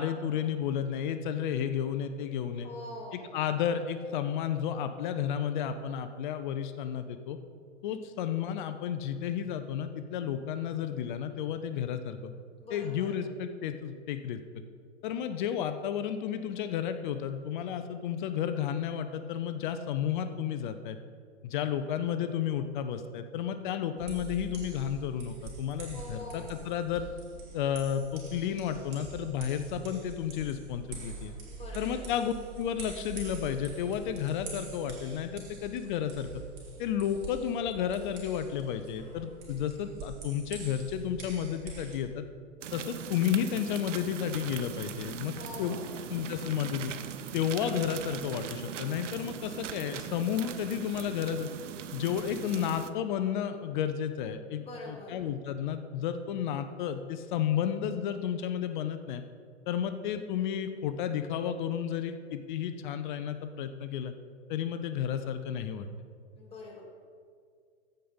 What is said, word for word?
अरे-तुरेनी बोलत नाही. "ए चल रे, हे घेऊन ये, ते घेऊन ये." एक हो. आदर, एक सन्मान जो आपल्या घरामध्ये आपण आपल्या वरिष्ठांना देतो, तोच सन्मान आपण जिथेही जातो ना, तिथल्या लोकांना जर दिला ना, तेव्हा ते घरासारखं. ते गिव्ह बरोबर. Respect, take take respect. तर मग जे वातावरण तुम्ही तुमच्या घरात ठेवतात, तुम्हाला असं तुमचं घर घाण नाही वाटत, तर मग ज्या समूहात तुम्ही जाताय, ज्या लोकांमध्ये तुम्ही उठता-बसताय, तर मग त्या लोकांमध्येही तुम्ही घाण करू नका. तुम्हाला घरचा हो. कचरा जर अ, तो क्लीन वाटतो ना, तर बाहेरचा पण ते तुमची रिस्पॉन्सिबिलिटी आहे. तर मग बरोबर. त्या गोष्टीवर लक्ष दिलं पाहिजे. तेव्हा ते घरासारखं वाटेल, नाहीतर ते कधीच घरासारखं. ते लोकं तुम्हाला घरासारखे वाटले पाहिजे. तर जसं तुमचे घरचे तुमच्या मदतीसाठी येतात, तसंच तुम्हीही त्यांच्या मदतीसाठी गेलं पाहिजे. मग तेव्हा हो. तुमच्या मदतीत तेव्हा घरासारखं वाटू शकतं. नाहीतर मग कसं काय समूह कधी तुम्हाला घरात जेवढं एक नातं बनणं गरजेचं आहे. एक काय बरोबर. बोलतात ना, जर तो नातं, ते संबंधच जर तुमच्यामध्ये बनत नाही, तर मग ते तुम्ही खोटा दिखावा करून जरी कितीही छान राहण्याचा प्रयत्न केला, तरी मग ते घरासारखं नाही वाटत. बरोबर.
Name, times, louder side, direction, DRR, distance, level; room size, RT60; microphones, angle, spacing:
voice 1, 0.0-2.7 3.1-7.4 7.8-12.3 12.7-14.4 15.0-21.0 21.4-27.1 27.5-31.3 31.7-36.4 36.8-42.3 42.7-45.8 46.1-46.9 47.3-51.5 51.9-59.2 59.7-64.1 64.5-65.9, left 9 dB, 40° left, 9 dB, 0.7 m, -32 dB
voice 2, 2.6-3.3 12.6-13.1 25.9-26.6 31.5-32.0 45.3-46.0 54.6-55.2 66.4-66.8, left 2 dB, 15° left, -3 dB, 2.4 m, -44 dB
sound 1, 24.0-42.0, right 4 dB, 35° right, 3.1 m, -45 dB
sound 2, 42.6-52.9, right 8 dB, 80° right, 0.8 m, -40 dB
14.5 x 5.1 x 5.6 m, 2.2 s
hypercardioid pair, 135°, 36 cm